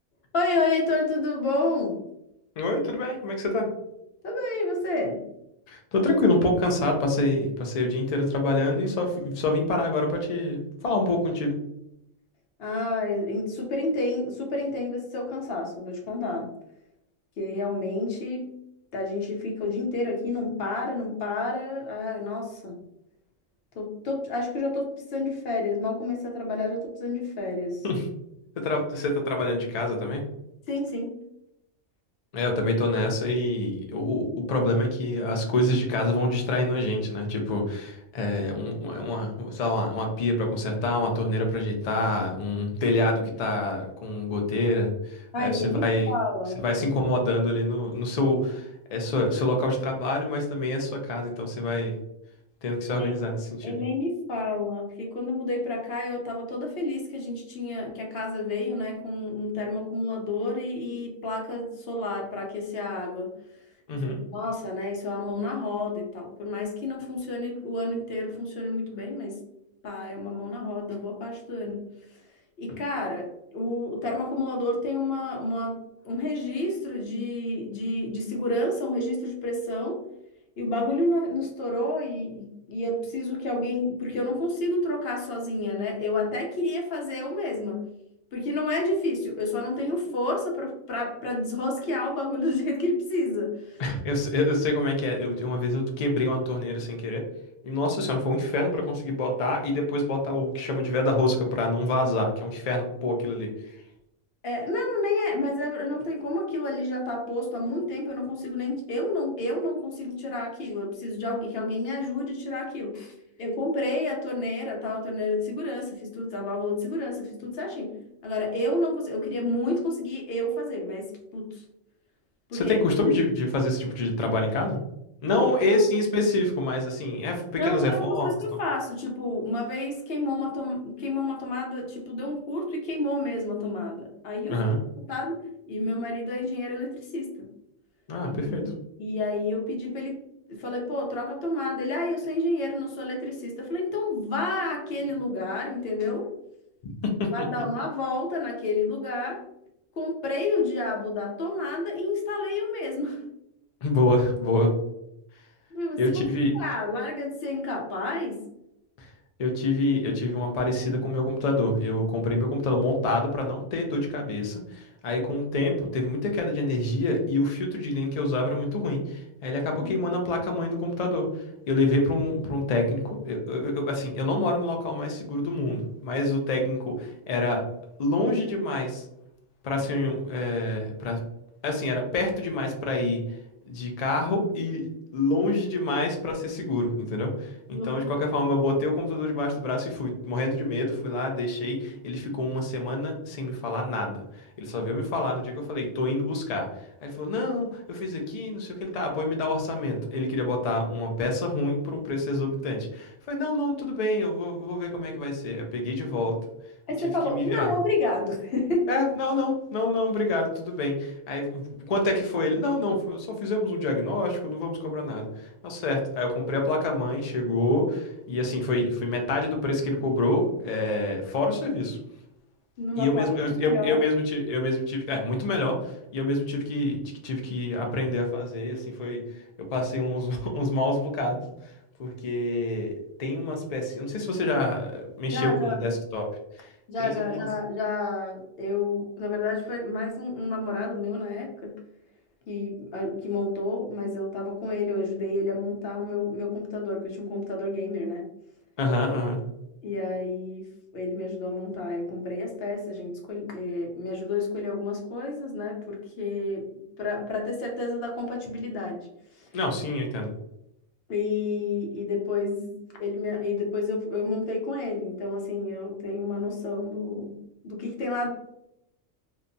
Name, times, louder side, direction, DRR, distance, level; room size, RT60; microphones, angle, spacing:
voice 1, 0.3-2.0 4.2-5.2 12.6-16.5 17.4-18.5 18.9-22.8 23.8-27.9 30.7-31.1 45.3-46.6 53.0-53.1 53.6-63.3 63.9-69.4 69.8-71.8 72.6-80.0 80.6-87.9 88.3-93.8 104.4-113.1 113.4-117.9 118.2-121.6 122.5-122.8 125.3-125.8 127.6-134.6 135.1-135.4 135.7-137.5 138.3-138.6 139.0-140.2 140.5-146.3 147.3-149.4 150.0-153.2 155.7-156.2 156.5-158.4 169.7-170.0 187.7-188.1 206.9-208.9 222.8-223.3 223.6-224.0 235.3-235.8 236.9-241.8 242.5-248.2 249.8-250.7 250.9-259.0 259.4-259.5 261.1-267.4 267.6-268.3, left 2 dB, 60° left, 1 dB, 0.7 m, -30 dB
voice 2, 2.6-3.7 5.7-11.6 27.8-28.0 28.6-30.2 32.3-46.1 46.6-52.0 52.6-53.8 63.9-64.2 93.8-97.2 97.6-103.8 122.5-124.8 125.2-128.3 134.5-134.8 138.1-138.6 147.0-147.5 153.8-154.7 156.0-156.5 159.0-159.1 159.4-171.3 171.7-177.6 178.0-179.1 179.6-181.2 181.6-183.2 183.7-184.9 185.1-196.7 197.0-206.4 207.2-207.7 208.9-222.0 223.0-229.2 229.7-231.4 232.0-232.9 233.2-236.2 236.6-236.7 237.0-237.5 248.8-249.4 259.5-260.3, left 2 dB, 90° left, 2 dB, 0.3 m, -27 dB
2.8 x 2.2 x 2.5 m, 0.81 s
omnidirectional pair, 1.4 m